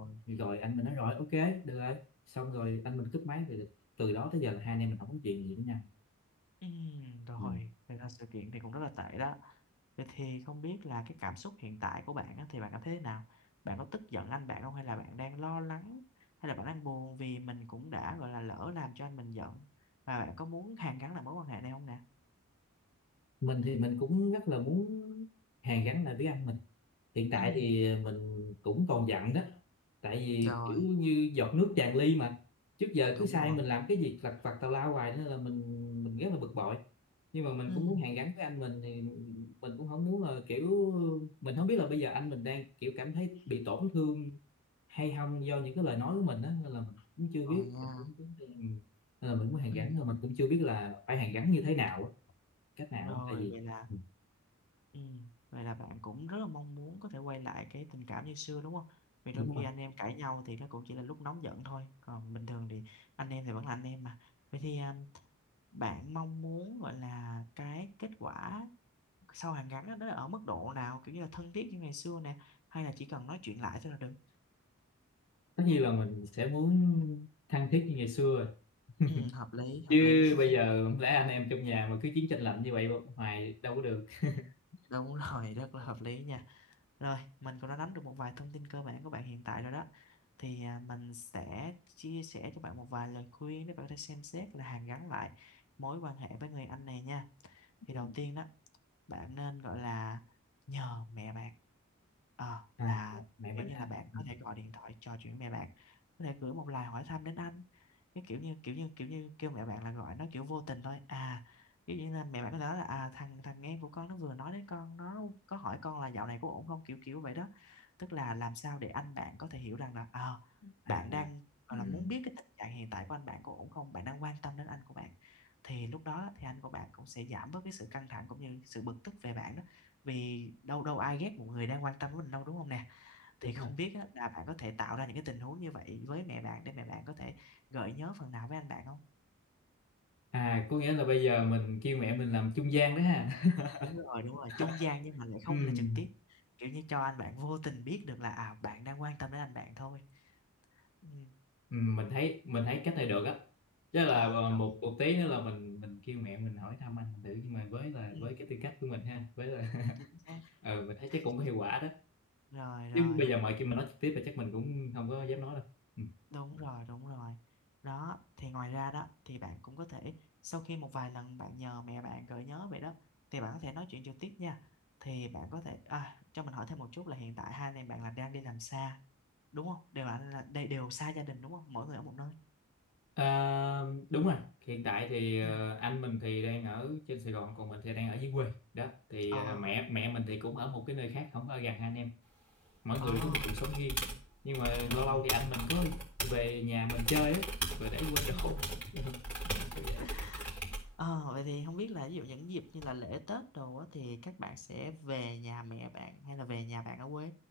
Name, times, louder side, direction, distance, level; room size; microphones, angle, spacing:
voice 1, 0.3-3.7 4.0-5.8 7.4-7.6 23.4-25.3 25.6-26.6 27.1-29.6 30.0-32.4 32.8-36.8 37.3-44.4 44.9-48.8 49.2-52.1 52.8-53.5 53.9-54.0 59.3-59.7 75.6-78.6 79.0-79.3 79.9-84.5 97.9-98.1 102.8-103.0 103.4-104.3 120.9-121.0 121.7-122.1 133.4-133.7 140.3-143.9 144.5-144.8 145.5-146.0 151.7-153.5 153.9-160.4 160.6-162.0 162.9-165.6 166.0-166.1 183.2-192.2 192.8-194.0 194.4-197.5 197.8-198.6 198.9-199.2 199.7-200.1 200.5-200.7, left 4 dB, 65° left, 0.5 m, -34 dB
voice 2, 6.6-9.6 10.0-16.0 16.4-19.7 20.1-22.0 27.4-27.7 30.4-30.9 33.2-33.6 37.7-38.0 47.5-48.1 49.7-50.1 52.9-53.9 54.9-58.8 59.2-65.1 65.7-68.7 69.3-74.2 79.1-80.5 84.9-98.5 99.1-100.2 100.7-101.5 102.4-103.2 103.5-107.6 108.1-120.4 120.9-121.4 121.7-122.3 122.6-139.0 143.8-146.1 146.6-150.0 151.0-151.3 154.1-154.8 158.1-158.4 160.0-160.8 161.1-161.2 162.5-163.3 166.3-167.4 167.8-170.1 170.4-172.9 173.3-174.6 175.0-179.0 179.5-182.4 185.4-185.6 189.3-189.7 193.0-193.5 194.8-195.3 198.3-198.6 199.4-200.6 201.0-207.3, left 3 dB, 80° left, 0.9 m, -42 dB
sound 1, 192.9-194.2 194.5-196.5 196.9-200.9 202.8-202.9, right 1 dB, 5° left, 1.9 m, -38 dB
11.5 x 4.0 x 7.6 m
head